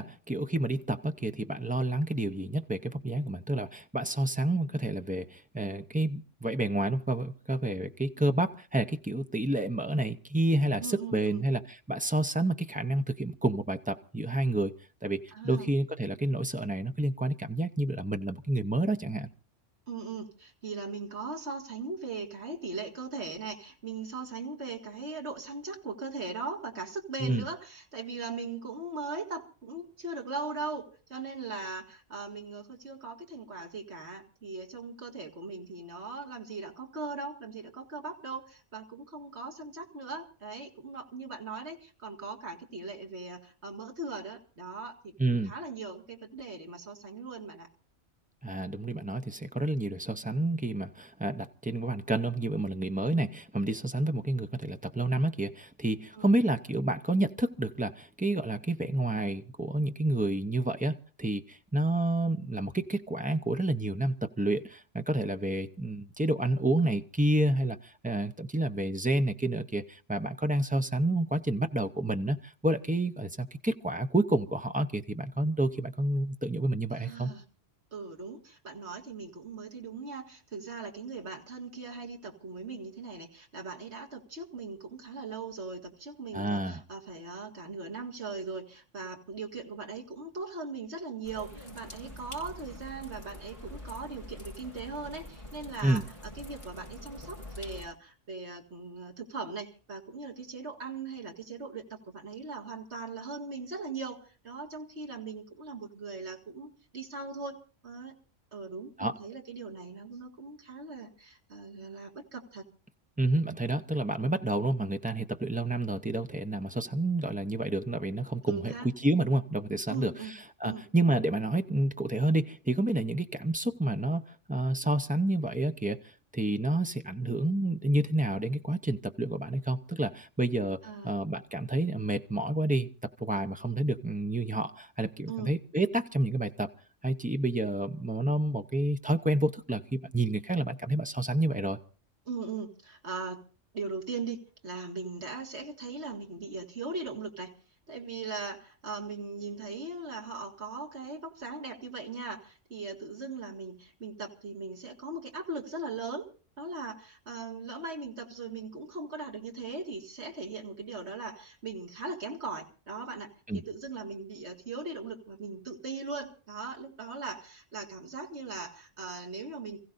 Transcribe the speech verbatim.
Kiểu, khi mà đi tập á kìa thì bạn lo lắng cái điều gì nhất về cái vóc dáng của bạn? Tức là bạn so sánh có thể là về, ờ, cái vẻ bề ngoài, đúng không? Có về cái cơ bắp hay là cái, kiểu, tỷ lệ mỡ này kia, hay là sức bền, Ừm. hay là bạn so sánh bằng cái khả năng thực hiện cùng một bài tập giữa hai người? Tại vì đôi À. khi có thể là cái nỗi sợ này nó có liên quan đến cảm giác như là mình là một cái người mới đó chẳng hạn. Ừm, ừm. Thì là mình có so sánh về cái tỷ lệ cơ thể này, mình so sánh về cái độ săn chắc của cơ thể đó và cả sức bền Ừm. nữa. Tại vì là mình cũng mới tập cũng chưa được lâu đâu, cho nên là, ờ, mình, ờ, chưa có cái thành quả gì cả. Thì trông cơ thể của mình thì nó làm gì đã có cơ đâu, làm gì đã có cơ bắp đâu và cũng không có săn chắc nữa. Đấy, cũng ngọ như bạn nói đấy, còn có cả cái tỷ lệ về, ờ, mỡ thừa nữa. Đó, thì cũng Ừm. khá là nhiều cái vấn đề để mà so sánh luôn bạn ạ. À, đúng như bạn nói thì sẽ có rất là nhiều để so sánh khi mà, à, đặt trên cái bàn cân, đúng không? Như vậy mình là người mới này, mà mình đi so sánh với một cái người có thể là tập lâu năm á kìa. Thì không biết Ừm. là, kiểu, bạn có nhận thức được là cái, gọi là, cái vẻ ngoài của những cái người như vậy á, thì nó là một cái kết quả của rất là nhiều năm tập luyện, à, có thể là về, ừm, chế độ ăn uống này kia, hay là, à, thậm chí là về gen này kia nữa kìa. Và bạn có đang so sánh quá trình bắt đầu của mình á, với lại cái, gọi là sao, cái kết quả cuối cùng của họ á kìa, thì bạn có đôi khi bạn có tự nhủ với mình như vậy hay không? À, ừ, đúng. Bạn nói thì mình cũng mới thấy đúng nha. Thực ra là cái người bạn thân kia hay đi tập cùng với mình như thế này này, là bạn ấy đã tập trước mình cũng khá là lâu rồi, tập trước mình, ờ, À. ờ, phải, ờ, cả nửa năm trời rồi. Và điều kiện của bạn ấy cũng tốt hơn mình rất là nhiều. Bạn ấy có thời gian và bạn ấy cũng có điều kiện về kinh tế hơn ấy, nên là, Ừm. ờ, cái việc mà bạn ấy chăm sóc về, ờ, về, ờ, ừm, thực phẩm này, và cũng như là cái chế độ ăn hay là cái chế độ luyện tập của bạn ấy là hoàn toàn là hơn mình rất là nhiều. Đó, trong khi là mình cũng là một người là cũng đi sau thôi. Đấy, ờ, đúng, mình Đó. thấy là cái điều này nó nó cũng khá là, ờ, là là bất cập thật. Ừm hứm, bạn thấy đó, tức là bạn mới bắt đầu, đúng hông? Mà người ta thì tập luyện lâu năm rồi thì đâu thể nào mà so sánh, gọi là, như vậy được, tại vì nó không cùng Ừm hệ quy ha. chiếu mà, đúng hông? Đâu có thể so sánh Ừm, được. ừm, Ờ, ừm. nhưng mà để mà nói, ừm, cụ thể hơn đi, thì không biết là những cái cảm xúc mà nó, ờ, so sánh như vậy á kìa, thì nó sẽ ảnh hưởng như thế nào đến cái quá trình tập luyện của bạn hay không? Tức là bây giờ, À. ờ, bạn cảm thấy, à, mệt mỏi quá đi, tập hoài mà không thấy được, ừm, như họ, hay là, kiểu, cảm thấy Ừm. bế tắc trong những cái bài tập, hay chỉ bây giờ mà nó một cái thói quen vô thức là khi bạn nhìn người khác là bạn cảm thấy bạn so sánh như vậy rồi? Ừm, ừm. Ờ, điều đầu tiên đi, là mình đã sẽ thấy là mình bị, ờ, thiếu đi động lực này. Tại vì là, ờ, mình nhìn thấy là họ có cái vóc dáng đẹp như vậy nha, thì, ờ, tự dưng là mình mình tập thì mình sẽ có một cái áp lực rất là lớn. Đó là, ờ, lỡ may mình tập rồi mình cũng không có đạt được như thế thì sẽ thể hiện một cái điều đó là mình khá là kém cỏi. Đó bạn ạ, thì Ừm. tự dưng là mình bị, ờ, thiếu đi động lực và mình tự ti luôn. Đó, lúc đó là là cảm giác như là, ờ, nếu như mà mình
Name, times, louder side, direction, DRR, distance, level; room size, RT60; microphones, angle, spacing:
voice 1, 0.0-14.7 15.0-19.3 27.2-27.5 45.2-45.5 48.4-77.3 86.3-86.8 95.8-96.0 109.0-109.2 113.2-136.7 137.0-141.8 163.5-163.6, right 1 dB, 10° right, 7 dB, 0.5 m, -29 dB
voice 2, 10.8-11.4 15.3-15.7 19.9-47.7 56.2-56.4 76.9-77.4 77.9-96.0 96.4-108.2 108.5-112.6 118.5-118.9 119.9-120.4 120.6-120.8 130.8-131.2 135.3-135.5 142.3-143.4 143.7-147.5 147.9-156.3 156.6-163.3 163.7-169.8, right 4 dB, 65° right, 2 dB, 2.4 m, -39 dB
sound 1, 91.2-97.9, left 1 dB, 25° left, 5.1 m, -45 dB
29.0 x 15.5 x 2.6 m, 0.36 s
omnidirectional pair, 1.2 m